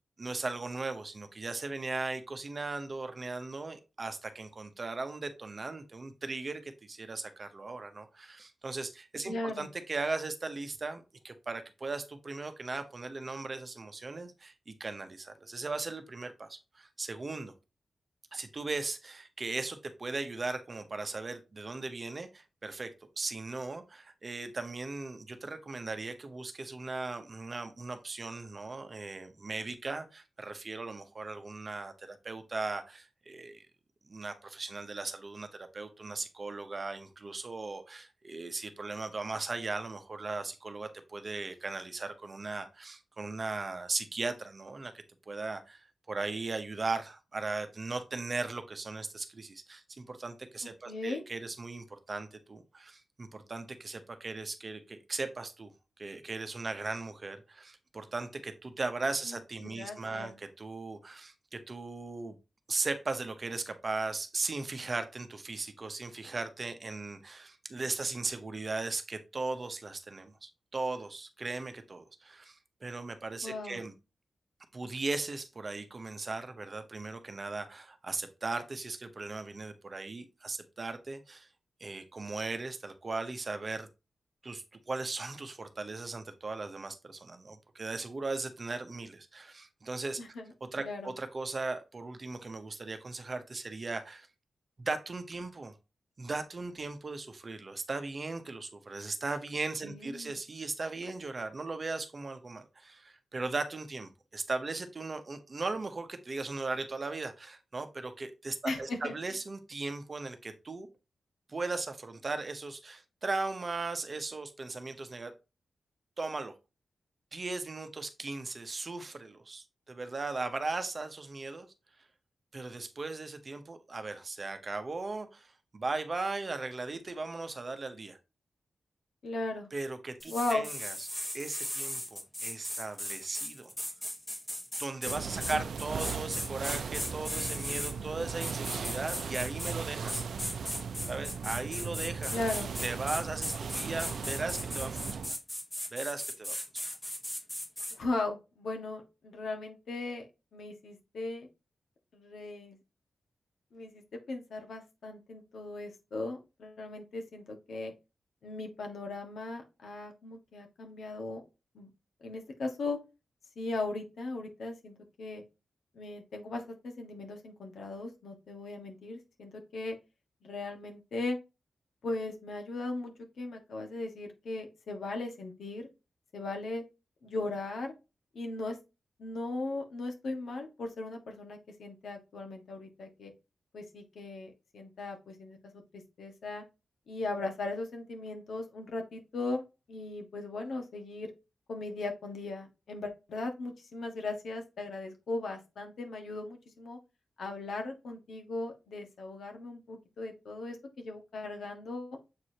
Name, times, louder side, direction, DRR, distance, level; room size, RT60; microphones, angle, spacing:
voice 1, 0.2-17.5 18.3-33.6 34.1-55.7 56.0-62.4 62.7-73.9 74.7-81.5 81.8-83.9 84.4-90.2 90.6-94.3 94.8-95.7 96.2-110.9 111.5-115.3 116.2-116.5 117.3-121.7 122.5-128.2 129.7-131.1 131.3-133.7 134.8-140.2 141.1-142.3 142.8-145.4 145.9-146.8, right 3 dB, 30° right, 8 dB, 0.9 m, -38 dB
voice 2, 9.2-9.7 50.6-51.2 59.3-59.4 59.7-60.4 73.4-73.9 90.2-90.5 90.8-91.1 99.8-100.4 108.6-109.1 129.2-129.7 130.3-130.7 135.5-135.6 142.3-142.7 147.9-150.2 150.5-151.5 152.1-152.8 153.7-157.9 158.4-161.4 161.7-161.9 162.2-163.0 163.5-165.4 165.9-169.9 170.4-171.4 172.0-175.9 176.3-176.8 177.2-177.9 178.3-178.8 179.2-183.3 183.7-186.6 187.1-189.6 189.9-191.3 191.7-197.0 197.4-202.2, left 2 dB, 85° left, 3 dB, 1.6 m, -38 dB
sound 1, 130.2-137.9 138.4-139.8 140.1-148.0, equal, 10° left, 1.3 m, -37 dB
sound 2, 135.1-145.4, right 6 dB, 70° right, 0.5 m, -38 dB
7.4 x 4.8 x 2.8 m, 0.27 s
wide cardioid pair, 175°, 0 cm